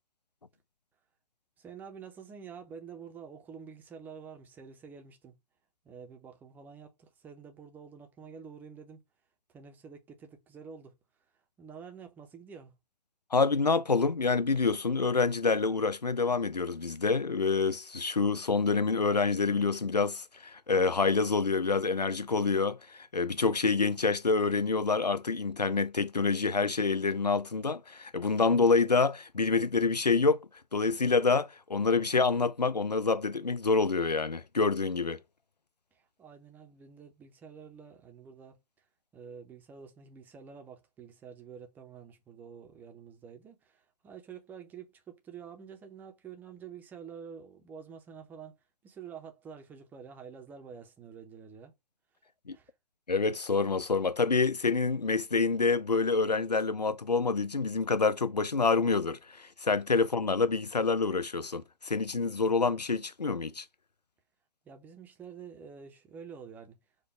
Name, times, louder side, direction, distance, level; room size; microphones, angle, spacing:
voice 1, 1.6-5.3 5.8-9.0 9.5-10.9 11.6-12.7 35.9-38.9 39.1-51.7 52.5-52.7 64.6-66.8, right 6 dB, 10° right, 0.5 m, -48 dB
voice 2, 13.3-35.2 52.5-52.6 53.1-63.7, left 4 dB, 90° left, 0.5 m, -27 dB
5.0 x 2.2 x 4.8 m
figure-of-eight pair, 125°, 20 cm